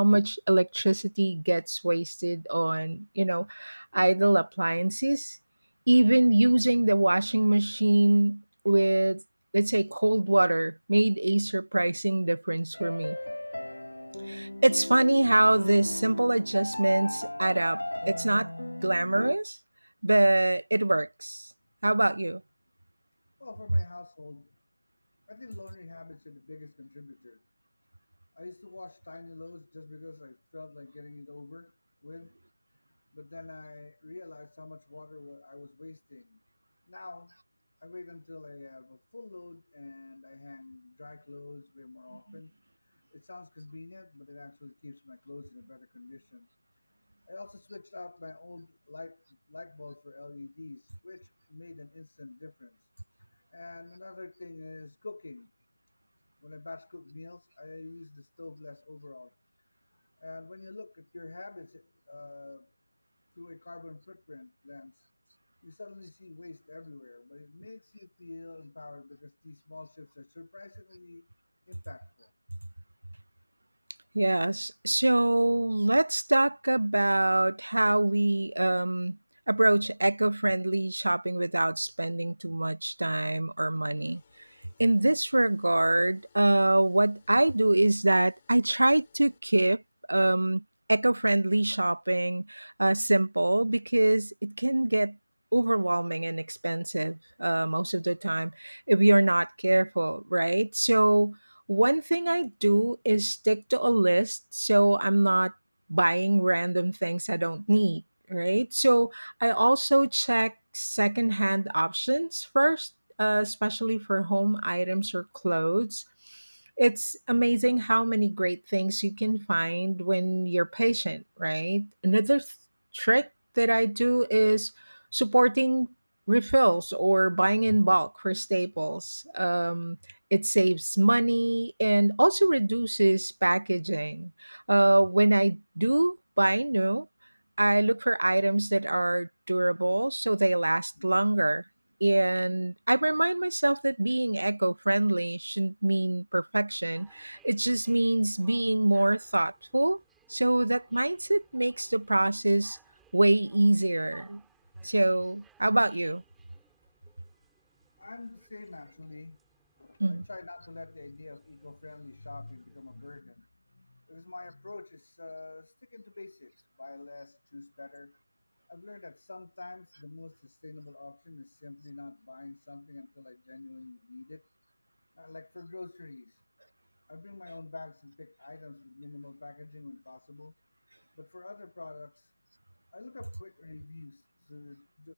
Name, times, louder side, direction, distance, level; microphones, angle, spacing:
voice 1, 0.0-5.4 5.9-9.2 9.5-13.2 14.3-18.5 18.8-19.6 20.0-21.5 21.8-22.4 74.1-79.2 79.5-84.2 84.8-89.8 90.1-90.6 90.9-95.2 95.5-101.4 101.7-105.5 105.9-108.0 108.3-112.9 113.2-116.0 116.3-116.4 116.8-122.4 122.9-123.3 123.6-125.9 126.3-130.0 130.3-137.1 137.6-141.6 142.0-150.0 150.3-152.8 153.1-154.4 154.8-156.2 160.0-160.2, right 1 dB, 70° right, 0.7 m, -25 dB
sound 1, 12.7-19.4, left 1 dB, 90° left, 0.6 m, -36 dB
voice 2, 23.4-24.6 25.3-27.4 28.4-31.7 32.0-32.4 33.1-36.4 36.9-37.4 37.8-42.5 43.1-46.5 47.3-52.9 53.3-55.5 56.4-59.3 59.9-62.7 63.3-65.1 65.6-71.3 71.7-72.3 141.0-141.3 158.0-159.4 159.8-168.2 168.7-174.5 175.1-176.4 177.1-180.5 181.1-182.3 182.9-185.1, left 3 dB, 40° left, 1.4 m, -46 dB
sound 2, 83.9-90.1, left 7 dB, 15° left, 6.0 m, -65 dB
Domodedovo Airport, 146.7-163.2, right 8 dB, ahead, 5.2 m, -66 dB
figure-of-eight pair, 175°, 0 cm